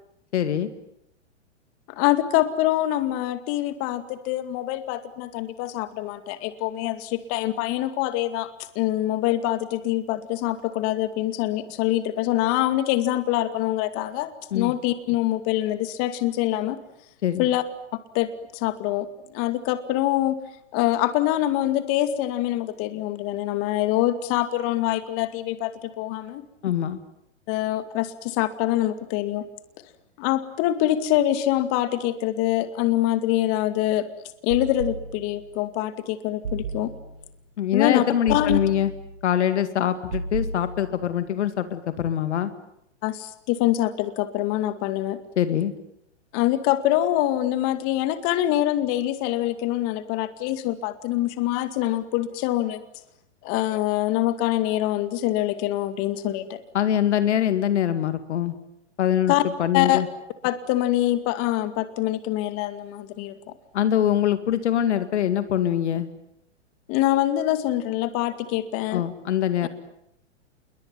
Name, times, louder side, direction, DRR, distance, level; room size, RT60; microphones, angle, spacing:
voice 1, 0.3-0.7 14.5-14.7 17.2-17.5 26.6-27.0 37.6-38.9 39.2-42.5 45.4-45.7 56.7-58.5 59.0-60.1 63.7-66.1 68.9-69.7, left 10 dB, 65° left, 11 dB, 2.2 m, -23 dB
voice 2, 1.9-8.5 8.7-16.8 17.4-17.6 18.1-19.1 19.3-20.4 20.7-26.4 27.5-29.5 30.2-34.1 34.4-36.9 37.7-38.0 38.3-38.6 43.0-45.2 46.3-52.8 53.4-56.6 59.3-59.4 59.7-60.0 60.4-63.3 66.9-69.0, left 14 dB, 35° left, 11 dB, 2.4 m, -24 dB
sound 1, 34.5-35.5 36.4-37.3 38.3-39.4 40.1-41.2, right 3 dB, 85° right, 1.7 m, -33 dB
28.5 x 22.5 x 9.2 m, 0.79 s
hypercardioid pair, 120°, 37 cm